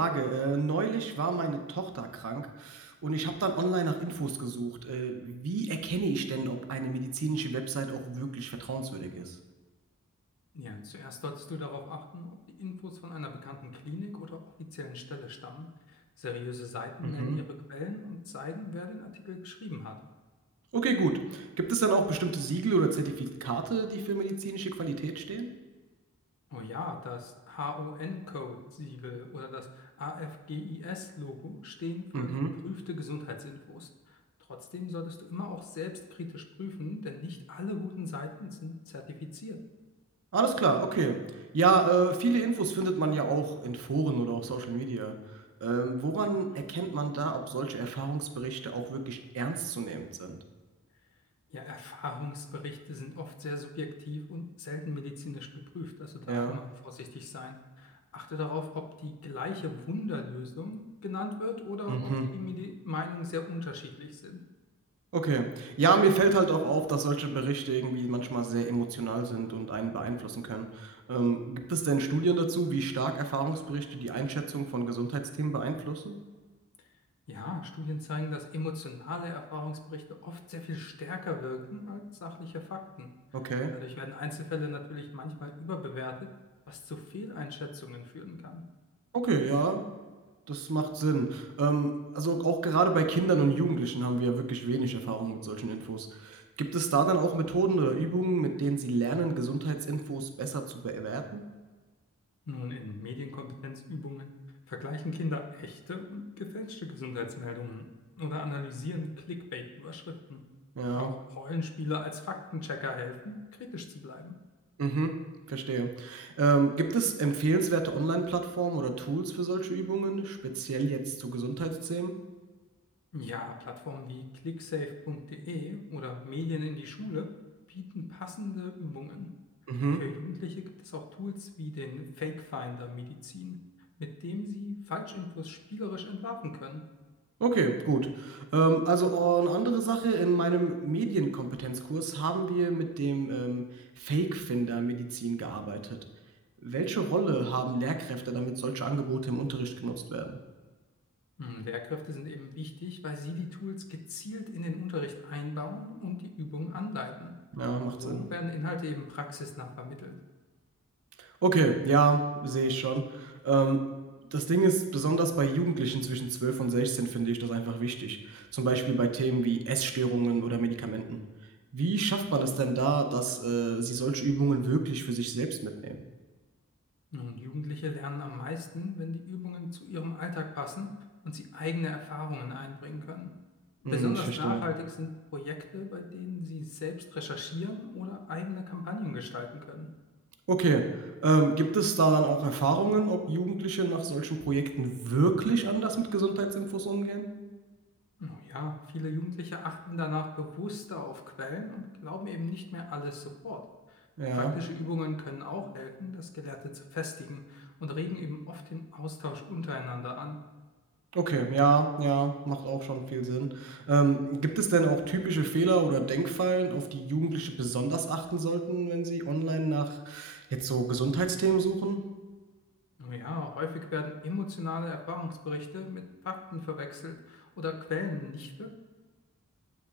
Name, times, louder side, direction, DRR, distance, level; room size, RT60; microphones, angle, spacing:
voice 1, 0.0-9.3 17.2-17.4 20.7-25.5 32.1-32.5 40.3-41.2 41.5-45.1 45.6-50.4 56.3-56.6 61.9-62.3 65.1-76.2 83.3-83.7 89.1-89.8 90.5-101.4 110.8-111.1 114.8-115.1 115.5-122.1 129.7-130.0 137.4-143.6 144.0-146.0 146.6-150.4 157.5-158.3 161.4-163.8 164.3-171.2 171.7-176.0 183.8-184.1 184.4-184.6 190.5-190.8 191.2-197.3 204.2-204.5 211.1-222.0, right 4 dB, 75° right, 6 dB, 0.5 m, -28 dB
voice 2, 10.5-14.4 14.7-17.4 17.7-19.9 26.5-32.3 32.6-34.2 34.5-39.6 51.5-55.5 55.7-64.4 77.3-83.1 83.7-86.3 86.7-88.6 102.5-104.3 104.7-107.8 108.2-110.4 110.9-114.3 123.1-127.3 127.7-129.3 129.9-133.6 134.0-136.8 151.4-157.3 157.6-160.1 177.1-180.9 181.2-183.3 183.8-189.9 198.2-203.6 203.9-204.0 204.3-210.4 223.0-228.7, left 3 dB, 70° left, 5 dB, 0.4 m, -38 dB
8.0 x 2.9 x 2.3 m, 1.3 s
head